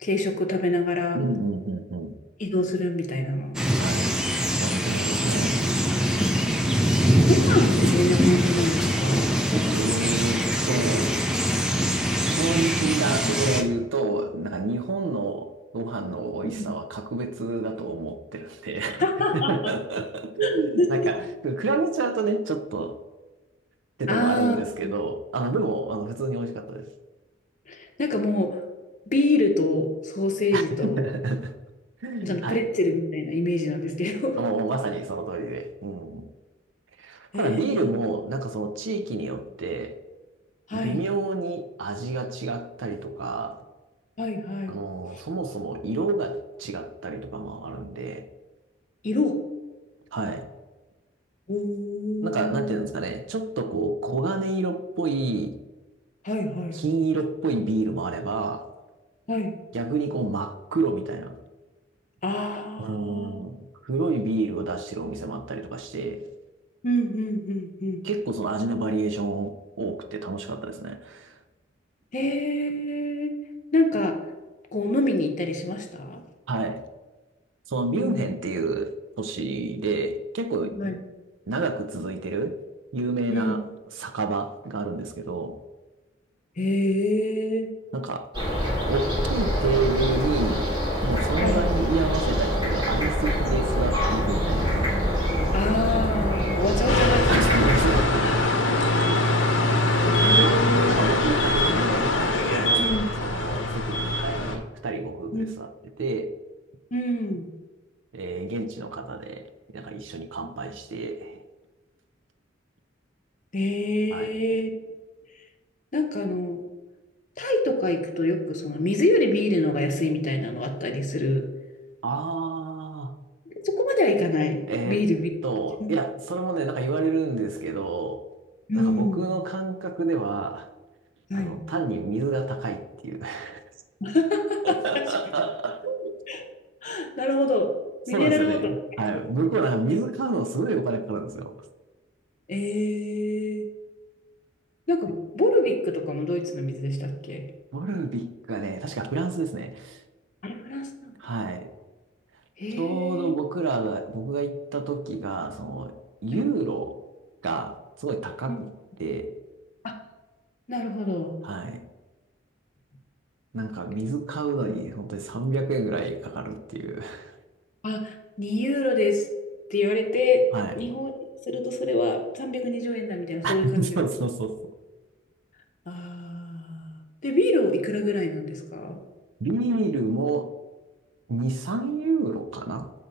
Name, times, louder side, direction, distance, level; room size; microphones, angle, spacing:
voice 1, 0.0-1.2 2.4-3.6 5.3-5.8 6.1-6.4 7.3-9.3 16.4-16.7 19.0-19.6 20.4-20.5 20.8-20.9 24.1-24.9 27.7-28.6 29.1-31.0 32.2-34.4 37.3-37.9 40.7-41.1 44.2-44.8 49.0-49.4 51.5-52.8 56.2-56.8 59.3-59.5 62.2-63.4 66.8-68.0 72.1-73.3 73.7-74.2 74.7-76.2 78.0-78.3 80.6-80.9 83.3-83.6 86.6-87.7 91.4-91.7 95.5-97.7 99.1-99.2 100.2-101.3 102.8-103.1 105.3-105.5 106.9-107.5 110.4-110.5 113.5-114.7 115.9-116.6 117.4-121.5 123.5-125.3 125.8-125.9 128.7-129.3 131.3-131.6 134.0-135.1 136.3-136.4 136.8-137.7 138.1-138.7 139.1-139.2 142.5-143.7 144.9-147.5 150.4-151.1 152.6-153.4 156.3-156.4 158.5-158.6 159.8-159.9 160.7-161.4 167.8-169.2 169.7-170.4 170.8-171.1 171.5-174.0 175.9-179.0, left 1 dB, 40° left, 0.7 m, -26 dB
voice 2, 1.1-2.1 3.8-4.1 4.6-6.4 9.7-11.1 12.3-19.1 19.3-23.0 24.0-26.9 30.5-31.5 32.0-32.6 34.4-36.3 37.0-39.9 40.7-43.6 44.7-48.2 50.1-50.5 52.2-55.6 56.7-58.7 59.7-61.4 62.8-66.2 68.0-71.3 76.5-76.8 77.7-81.0 81.5-82.6 82.9-83.6 84.0-85.6 87.9-88.3 88.9-90.7 91.0-95.0 97.3-99.2 100.4-100.5 100.9-102.2 102.4-102.9 103.2-105.7 106.0-106.3 108.1-109.5 109.7-111.4 114.1-114.3 122.0-123.1 124.7-125.0 125.4-128.2 128.7-130.7 131.3-133.6 134.6-136.2 138.1-141.5 147.7-150.0 151.2-151.7 152.8-157.0 157.4-158.7 159.0-159.3 161.4-161.9 163.5-167.3 170.5-170.8 173.4-174.6 179.4-180.5 181.3-182.9, right 3 dB, 75° right, 0.5 m, -28 dB
sound 1, 3.5-13.6, equal, 5° right, 0.4 m, -23 dB
sound 2, 88.3-98.0, equal, 25° right, 1.7 m, -25 dB
sound 3, 96.9-104.6, left 1 dB, 75° left, 0.8 m, -22 dB
7.6 x 2.8 x 5.2 m
head